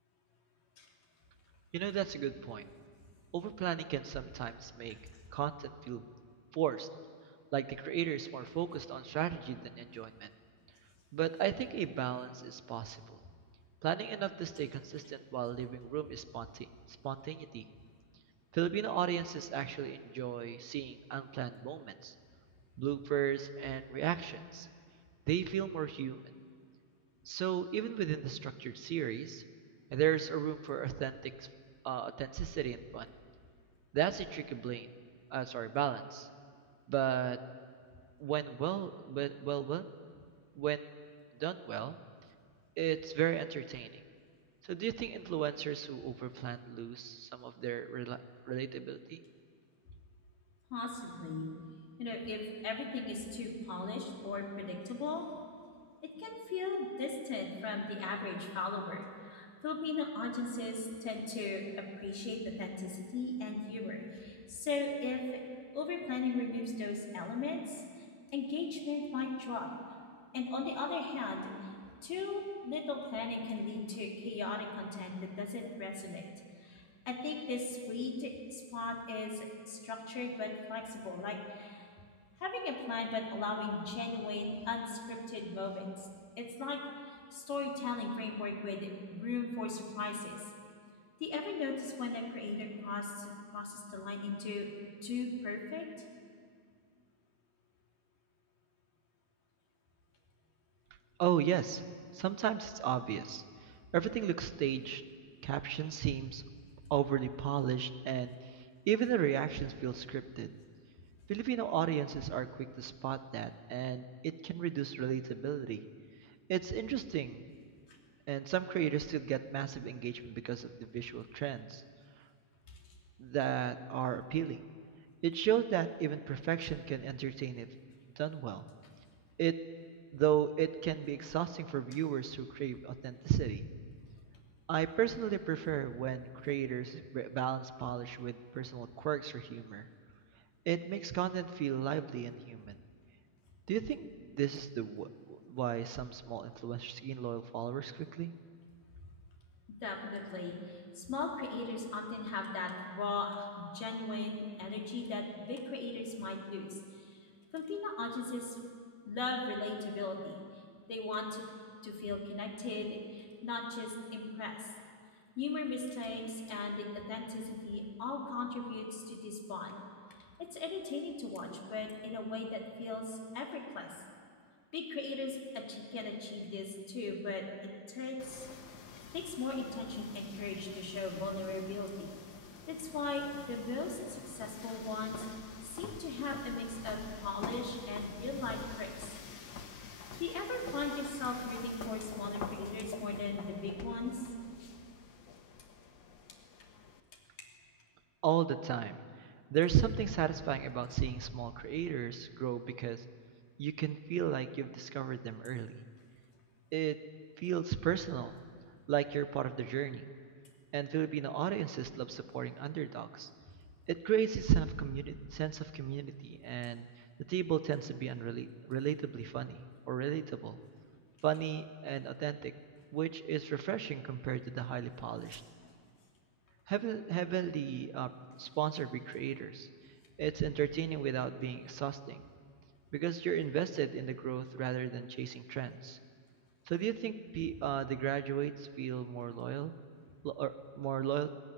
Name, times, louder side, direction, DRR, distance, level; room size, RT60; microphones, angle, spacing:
voice 1, 1.7-2.6 3.3-5.0 5.3-6.0 6.5-6.9 7.5-10.3 11.1-13.2 13.8-16.7 17.0-17.6 18.5-22.1 22.8-24.7 25.3-26.2 27.3-29.4 29.9-31.5 31.9-33.1 33.9-34.9 35.3-36.3 36.9-37.4 38.2-39.9 40.6-41.0 41.4-42.0 42.8-43.9 44.6-48.2 48.5-49.2 101.2-101.8 102.1-105.0 105.4-106.4 106.9-110.6 111.3-115.8 116.5-117.5 118.3-121.8 123.2-124.6 125.2-127.7 128.2-128.7 129.4-129.5 130.1-133.6 134.7-139.9 140.7-142.8 143.7-148.3 198.2-203.1 203.6-205.8 206.7-207.0 207.4-208.3 208.9-210.1 210.7-213.3 213.9-220.6 221.2-222.5 222.9-225.4 226.7-228.1 228.4-229.7 230.2-232.2 232.9-236.0 236.7-239.7 240.2-241.3, right 11 dB, 75° right, 12 dB, 1.8 m, -35 dB
voice 2, 50.7-51.5 52.0-55.2 56.1-61.6 62.0-65.4 65.7-67.6 68.3-69.7 70.3-71.7 72.0-76.2 76.6-81.9 82.4-85.9 86.4-86.8 87.3-90.4 91.2-94.7 95.0-95.8 149.8-156.7 157.5-158.6 159.1-160.4 160.9-161.4 161.8-164.5 165.4-169.7 170.5-173.1 173.3-173.9 174.7-177.4 177.9-178.4 179.1-182.1 182.7-185.2 185.7-189.1 190.2-194.1 225.6-225.8, left 3 dB, 85° left, 0 dB, 4.6 m, -38 dB
sound 1, 178.2-197.0, left 6 dB, 65° left, 1.1 m, -48 dB
21.5 x 20.0 x 9.8 m, 2.1 s
omnidirectional pair, 3.7 m